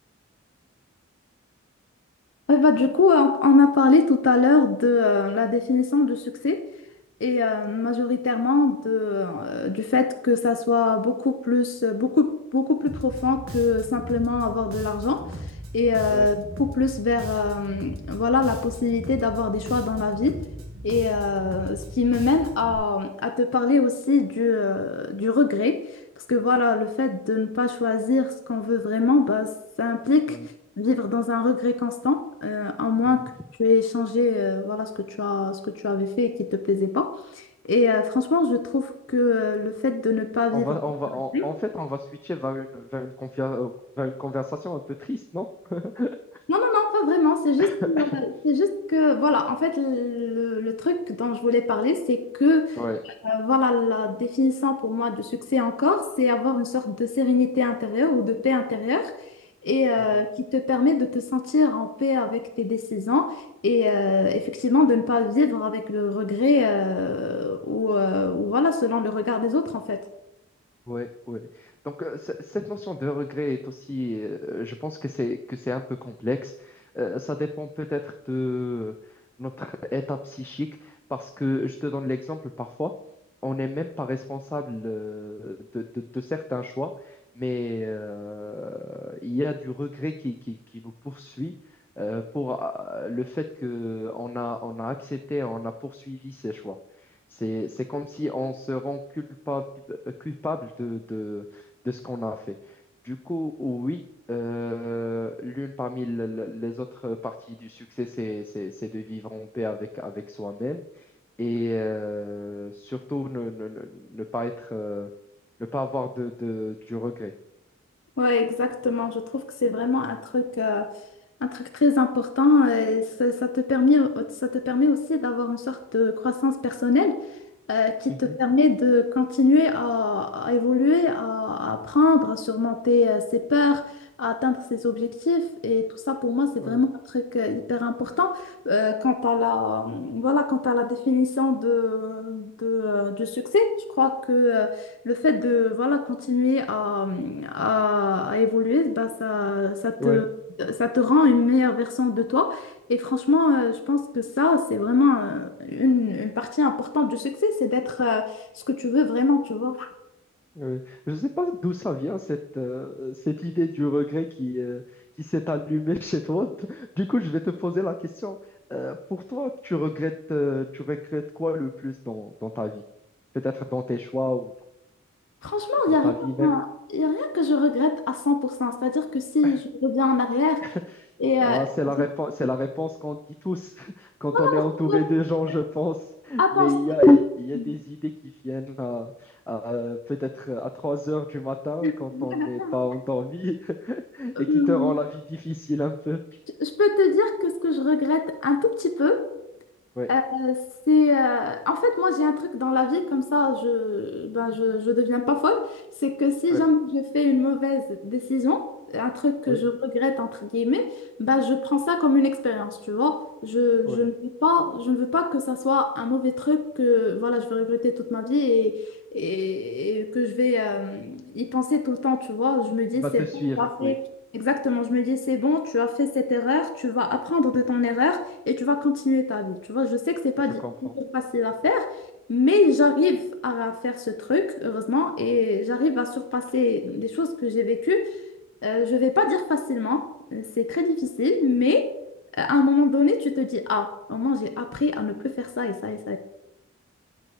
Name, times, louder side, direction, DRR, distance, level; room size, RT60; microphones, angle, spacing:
voice 1, 2.5-6.7 7.2-15.3 15.7-20.4 20.8-25.8 26.3-30.4 30.8-33.3 33.6-40.7 41.3-41.4 46.5-52.8 53.2-59.1 59.6-60.3 60.5-70.0 118.2-120.9 121.4-127.2 127.7-133.9 134.2-150.3 150.6-159.9 175.4-180.6 181.2-181.6 184.3-185.0 186.4-186.7 187.7-187.8 191.8-192.8 194.4-194.9 196.6-199.3 200.1-210.9 211.2-214.2 214.4-218.8 219.1-223.2 223.6-224.0 224.3-230.6 230.9-232.0 232.3-238.2 238.6-241.9 242.4-246.2, left 4 dB, 65° left, 7 dB, 0.5 m, -23 dB
Bass guitar, 12.9-22.7, equal, 90° right, 1.4 m, -37 dB
voice 2, 40.5-46.2 47.6-48.1 52.8-53.0 60.0-60.1 70.9-82.9 83.4-91.5 92.0-99.6 99.9-104.0 104.3-111.1 111.4-115.1 115.6-117.3 128.1-128.4 136.6-136.8 150.0-150.3 160.6-168.4 168.7-172.8 173.3-174.5 175.9-176.5 179.4-179.6 180.6-181.1 181.4-196.2 200.0-200.1 206.5-206.6 209.5-209.6 213.9-214.0 223.0-223.9 230.6-230.9, left 1 dB, 10° left, 6 dB, 0.3 m, -29 dB
10.5 x 4.5 x 6.2 m, 0.87 s
head